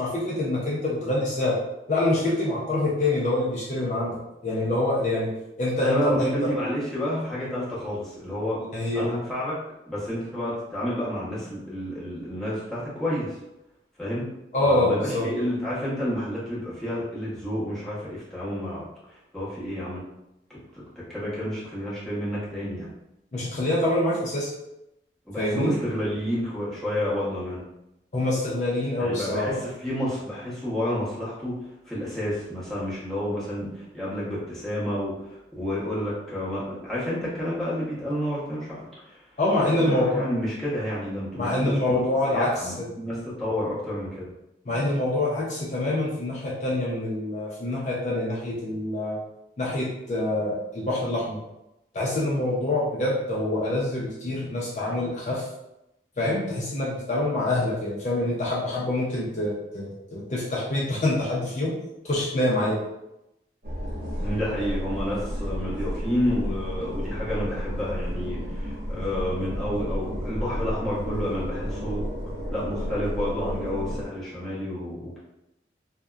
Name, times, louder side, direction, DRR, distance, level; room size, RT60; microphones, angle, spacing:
voice 1, 0.0-1.6 1.9-5.3 5.6-6.3 8.6-9.0 14.5-15.3 23.3-24.5 25.4-25.7 28.1-29.5 39.4-40.2 41.4-42.5 44.7-49.2 49.6-51.4 51.9-55.5 56.2-61.7 62.0-62.8, left 1 dB, 40° left, -5 dB, 0.4 m, -26 dB
voice 2, 5.8-8.6 8.9-9.6 9.9-13.4 14.0-14.3 14.6-20.0 20.5-22.9 25.3-27.6 29.0-38.8 39.1-39.2 39.6-42.0 42.3-44.3 64.2-72.1 72.5-75.2, equal, ahead, -10 dB, 0.8 m, -30 dB
sound 1, 63.6-74.1, equal, 50° right, 0.6 m, -32 dB
2.7 x 2.0 x 2.3 m, 0.88 s
head